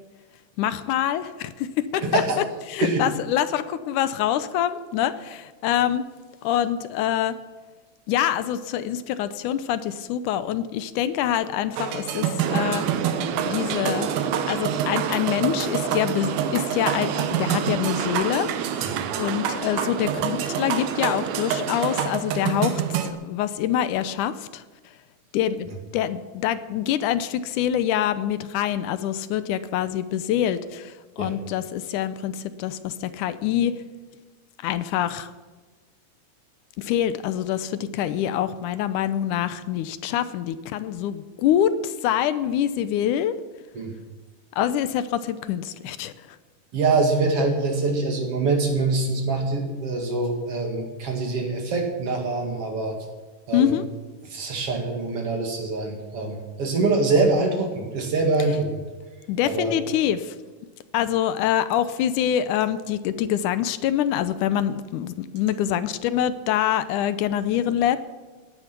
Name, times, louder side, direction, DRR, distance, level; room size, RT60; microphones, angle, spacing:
voice 1, 0.6-2.2 2.7-6.0 6.4-7.4 8.1-12.9 13.4-14.1 14.5-18.5 18.7-18.9 19.2-24.6 25.3-33.8 34.6-35.3 36.8-43.4 44.6-46.1 53.5-53.8 59.3-60.4 60.9-68.0, left 10 dB, 80° left, 13 dB, 2.2 m, -25 dB
voice 2, 2.0-2.4 2.8-3.0 18.8-18.9 31.2-31.3 43.7-43.9 46.7-53.0 53.5-53.8 54.2-58.7 59.5-59.7, right 3 dB, 50° right, 2 dB, 3.0 m, -24 dB
sound 1, 11.8-23.1, right 8 dB, 90° right, 2.6 m, -28 dB
sound 2, 12.4-22.0, right 9 dB, 75° right, 2.0 m, -30 dB
17.0 x 11.0 x 6.1 m, 1.3 s
omnidirectional pair, 3.6 m